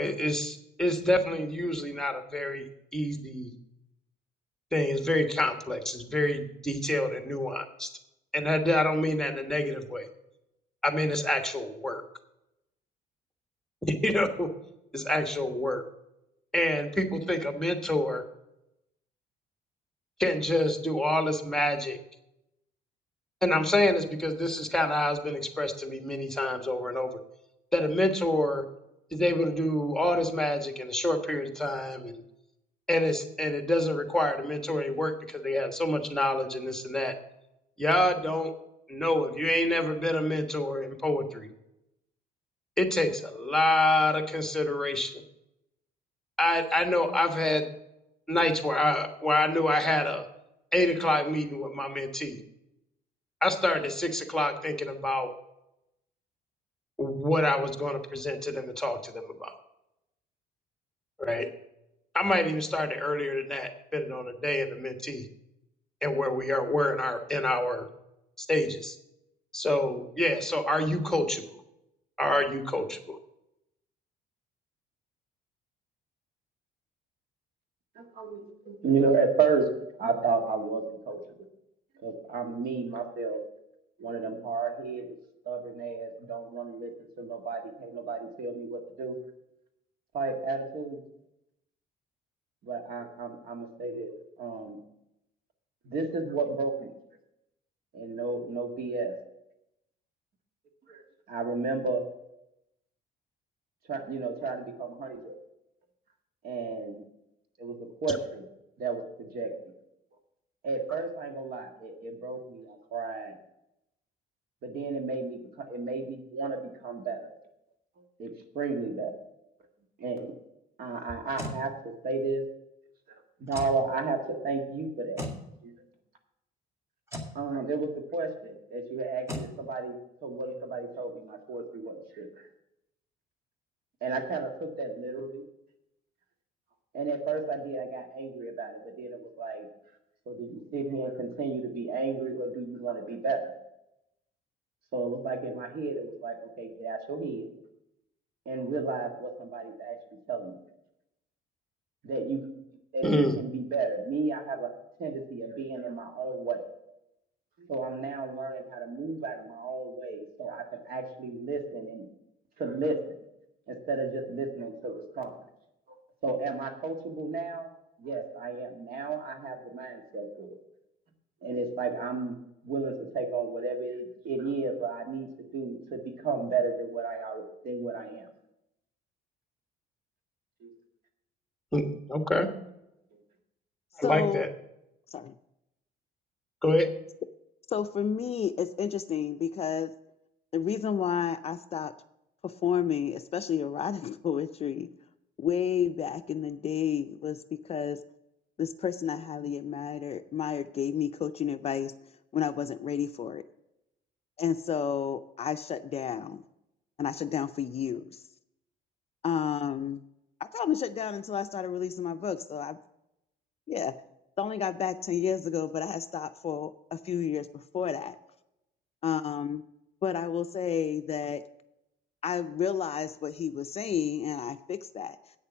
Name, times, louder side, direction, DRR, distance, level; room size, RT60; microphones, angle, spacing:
voice 1, 0.0-2.7 2.9-3.5 4.7-7.9 8.3-10.1 10.8-12.0 13.8-14.5 14.9-15.8 16.5-18.2 20.2-22.0 23.4-27.1 27.7-28.6 29.1-32.2 32.9-37.1 37.8-38.5 38.9-41.5 42.8-45.2 46.4-47.6 48.3-50.3 50.7-52.4 53.4-55.3 57.0-59.5 61.2-61.5 62.1-65.2 66.0-67.9 68.4-68.9 69.5-71.4 72.2-73.2 153.0-153.3 181.7-182.5 184.0-184.5 186.6-186.9, left 1 dB, 5° left, 6 dB, 1.3 m, -27 dB
voice 2, 78.0-79.7 80.0-81.2 82.0-83.4 84.0-85.2 85.5-86.9 87.2-89.1 90.1-91.0 92.6-94.1 94.4-94.8 95.8-96.9 97.9-99.1 100.9-102.0 103.9-105.3 106.4-107.0 107.6-108.4 108.8-109.5 110.6-113.4 114.6-117.2 118.2-119.2 120.0-120.3 120.8-122.4 123.4-125.2 125.6-125.7 127.3-132.5 134.0-135.4 136.9-139.7 140.3-143.5 144.9-147.5 148.5-150.0 150.3-150.6 152.0-152.5 152.9-154.7 155.0-156.6 157.6-162.1 162.6-163.0 163.7-165.4 166.2-167.7 168.0-170.6 171.4-172.4 172.6-178.3 180.6-180.7, right 4 dB, 60° right, 5 dB, 1.8 m, -32 dB
sound 1, 121.1-121.6 123.5-123.8 125.2-125.4 127.1-127.4 129.3-129.5, left 1 dB, 15° right, 2.0 m, -36 dB
voice 3, 184.0-184.5 185.1-185.4 187.7-189.9 190.5-191.9 192.4-194.9 195.4-198.0 198.6-201.9 202.3-203.4 204.4-206.4 207.0-208.2 209.2-210.0 210.4-212.8 213.7-213.9 214.4-218.2 219.0-219.6 220.0-221.4 222.2-225.2, left 8 dB, 35° left, 11 dB, 0.4 m, -31 dB
8.8 x 6.7 x 7.1 m, 0.84 s
cardioid pair, 110°, 17 cm